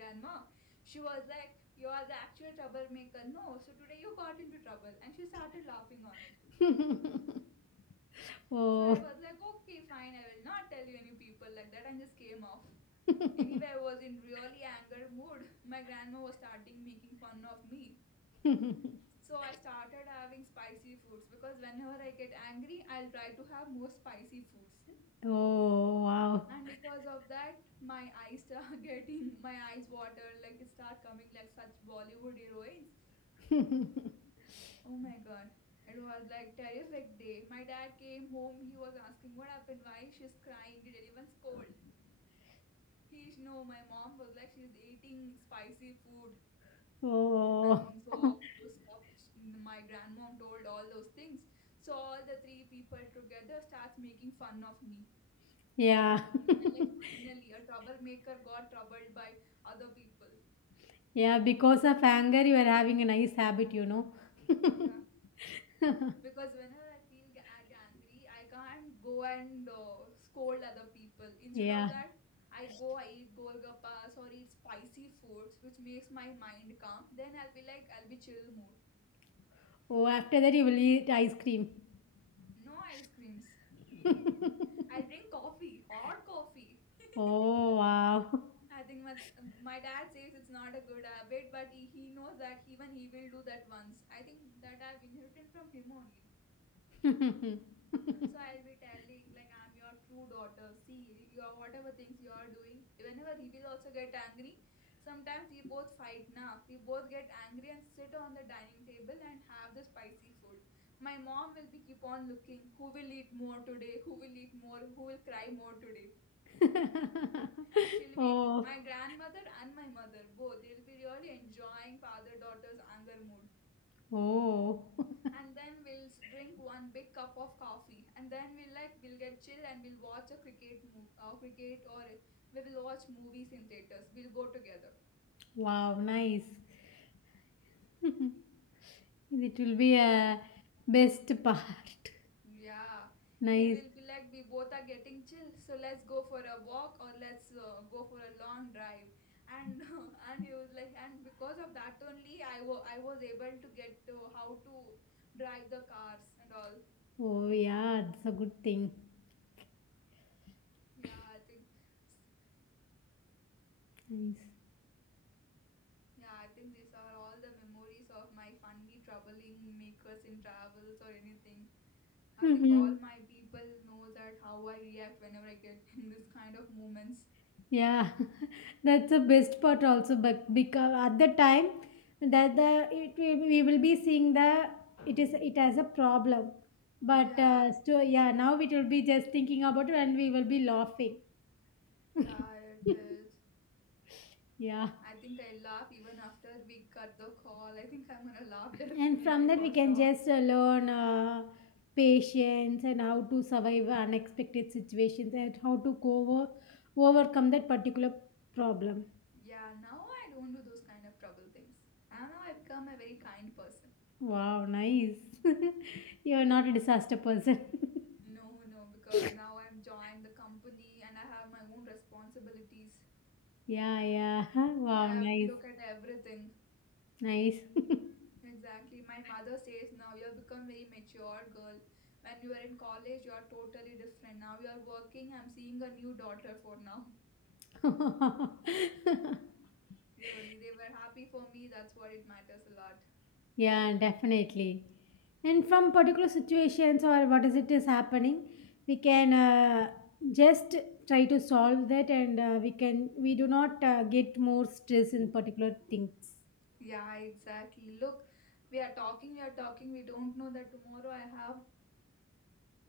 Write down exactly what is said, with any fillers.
grandma. She was like, you are the actual troublemaker. No, so today you got into trouble. And she started laughing on it. Oh. So I was like, okay, fine, I will not tell you any people like that, and just came off. Anyway, I was in really anger mood. My grandma was starting making fun of me. So I started having spicy foods because whenever I get angry, I'll try to have more spicy foods. Oh, wow. And because of that, my eyes start getting my eyes water, like it start coming like such Bollywood heroines. Oh my god. It was like terrific day. My dad came home, he was asking what happened, why she's crying, did anyone scold? He no, my mom was like she's eating spicy food. Oh. And so my grandmom told all those things. So all the three people together starts making fun of me. Yeah. And like finally a troublemaker got troubled by other people. Yeah, because of anger, you are having a nice habit, you know. Yeah. Because whenever I feel ga- ag- angry, I can't go and uh, scold other people. Instead of Yeah. that, I go, I eat golgappas or eat spicy foods, which makes my mind calm. Then I'll be like, I'll be chill mood. Oh, after that, you will eat ice cream. No ice creams. I drink coffee, hot coffee. Oh, wow. I think my, my dad says it's not a good habit, but he, he knows that even he will do that once. I think that I've inherited from him only. So I'll be telling, like, I'm your true daughter. See, your whatever things you are doing. Whenever he will also get angry, sometimes we both fight now. We both get angry and sit on the dining table and have the spicy food. My mom will be keep on looking. Who will eat more today? Who will eat more? Who will cry more today? She'll be Oh, my grandmother and my mother both. They'll be really enjoying father daughter's anger mood. oh. And then we'll s- drink one big cup of coffee, and then we'll like we'll get chill and we'll watch a cricket move, uh, cricket or we will watch movies in theaters. We'll go together. Wow, nice. It will be a best part. Yeah, we Nice. will be like we both are getting chill, so let's go for a walk or let's uh, go for a long drive. And and he was like, and because of that only, I wa- I was able to get to how to drive the cars and all. Oh, yeah, that's a good thing. Yeah, I think Nice. yeah, I think these are all the memories of my funny troubling makers in travels or anything. I think all my people know that how I react whenever I get in this kind of moments. Yeah, that's the best part also. But because at the time that the it we we will be seeing the it is it has a problem, but Yeah, uh, so yeah, now it will be just thinking about it and we will be laughing. yeah, it is. Yeah, I think I laugh even after we cut the call. I think I'm gonna laugh and from definitely that we for can sure. just uh, learn uh, patience and how to survive unexpected situations and how to cover overcome that particular problem. Yeah, now I don't do those kind of trouble things. And now I become a very kind person. Wow, nice. You are not a disaster person. No, no, because now I'm joined the company and I have my own responsibilities. Yeah, yeah. I Wow, have to nice. look at everything. Nice. Exactly. My mother says now you have become very mature girl. When you were in college, you are totally different. Now you are working. I'm seeing a new daughter for now. Really, they were happy for me. That's what it matters a lot. Yeah, definitely. And from particular situations or what is it is happening, we can uh, just try to solve that, and uh, we can we do not uh, get more stress in particular things. Yeah, exactly. Look, we are talking, we are talking. We don't know that tomorrow I have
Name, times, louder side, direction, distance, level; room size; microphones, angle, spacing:
voice 1, 0.0-1.5 1.8-6.3 8.8-12.8 13.4-17.9 19.2-24.7 26.5-32.9 34.8-35.5 35.9-41.8 43.1-46.4 47.6-48.3 48.6-55.1 56.3-56.8 57.1-59.3 59.6-60.4 64.7-65.0 66.2-72.1 72.5-78.7 82.6-83.5 84.9-87.2 87.6-87.7 88.7-96.3 98.1-104.5 105.0-110.6 111.0-116.1 117.9-123.5 125.3-132.2 132.5-134.9 142.4-143.1 143.5-154.9 155.3-156.8 161.0-161.6 166.2-171.7 172.4-177.2 187.2-187.7 192.2-193.3 195.0-200.1 209.3-211.7 212.1-213.7 218.2-223.0 225.0-226.5 228.4-237.1 240.2-243.1 255.1-255.3 255.9-256.0 256.7-261.6, left 3 dB, 45° left, 2.3 m, -48 dB
voice 2, 6.6-7.4 8.1-9.0 13.1-13.6 18.4-18.9 25.2-26.8 33.5-34.1 34.5-34.8 47.0-48.5 55.8-57.3 61.2-65.0 65.4-66.2 71.5-71.9 79.9-81.7 83.9-84.9 87.2-88.5 89.2-89.3 97.0-97.6 97.9-98.3 116.6-118.7 124.1-125.3 135.6-136.4 136.8-137.0 138.0-138.4 138.8-139.0 139.3-140.6 140.9-142.1 143.4-143.8 157.2-158.9 161.0-161.2 164.1-164.4 172.4-173.0 177.7-186.6 187.0-191.2 192.2-192.3 192.8-193.2 194.1-194.3 194.6-195.0 199.0-201.6 202.0-208.2 208.6-209.1 214.2-215.2 215.4-218.0 219.1-219.3 223.7-225.5 227.2-228.1 237.8-239.5 240.2-240.5 243.6-244.8 245.4-256.1, left 7 dB, 75° left, 0.4 m, -29 dB
11.0 x 5.5 x 4.2 m
head